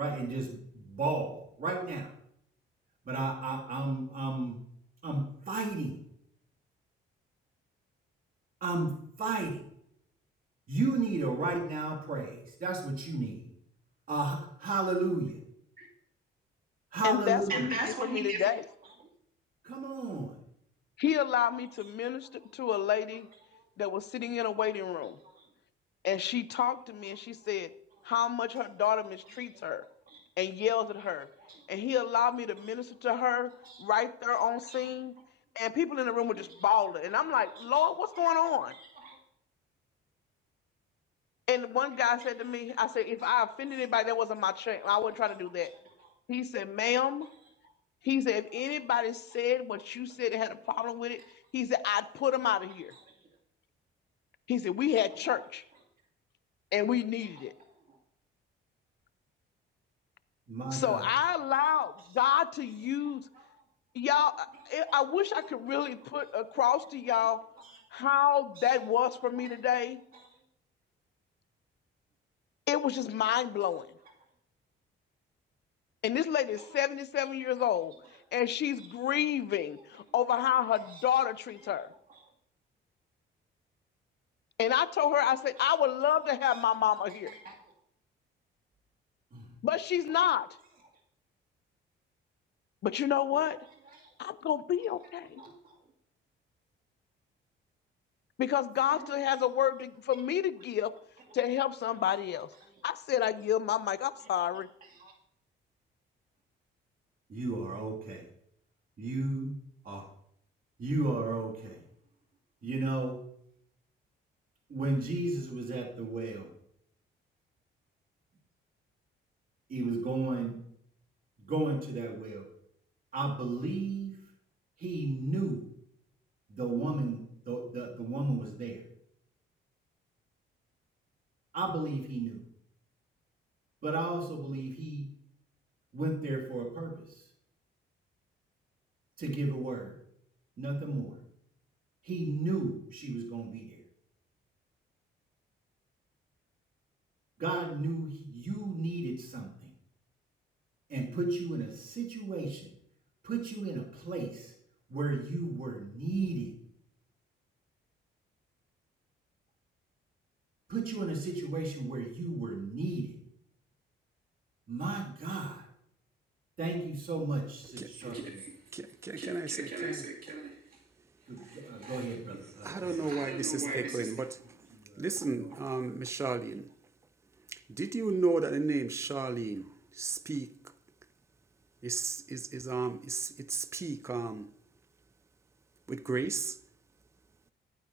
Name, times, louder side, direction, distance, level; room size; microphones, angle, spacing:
voice 1, 0.0-2.1 3.1-4.6 5.0-6.0 8.6-8.9 9.2-9.6 10.7-13.4 14.1-15.4 15.8-15.9 16.9-18.5 19.6-20.3 30.1-30.2 33.7-33.8 34.7-34.8 37.6-37.8 39.0-39.2 60.5-61.0 68.6-68.7 80.9-81.0 86.5-86.6 87.3-87.5 89.3-89.4 94.0-94.1 95.4-95.5 105.0-105.1 107.3-108.2 109.0-109.6 109.8-110.0 110.8-111.8 112.6-113.2 114.7-116.5 119.7-120.6 121.4-122.4 123.1-124.2 124.8-125.7 126.5-128.8 131.5-132.4 133.8-135.1 135.9-137.2 139.2-139.9 140.6-141.2 142.1-143.8 147.4-149.5 150.9-152.7 153.2-154.5 154.9-156.5 160.7-163.2 164.7-165.6 166.6-168.5 169.2-170.6 171.3-174.3 174.8-175.1 175.3-175.5, right 3 dB, 45° right, 2.3 m, -34 dB
voice 2, 17.0-18.6 21.0-23.3 23.8-25.2 26.0-27.7 28.0-29.8 30.4-31.3 31.7-33.5 33.8-35.2 35.6-38.7 41.5-45.7 46.3-47.3 48.0-51.2 51.5-52.9 54.5-55.6 56.7-57.5 60.7-63.3 63.9-67.4 67.9-70.0 72.7-73.9 76.0-77.9 78.3-81.9 84.6-87.3 89.6-90.5 92.8-93.6 94.2-95.4 98.4-100.9 101.3-102.5 102.8-104.7, left 11 dB, 60° left, 0.5 m, -29 dB
voice 3, 168.7-170.0 172.6-174.4 175.0-176.7 177.8-179.7 180.0-180.5 181.8-184.5 185.9-186.6, right 4 dB, 15° right, 0.4 m, -34 dB
15.0 x 8.9 x 2.6 m
cardioid pair, 90°, 20 cm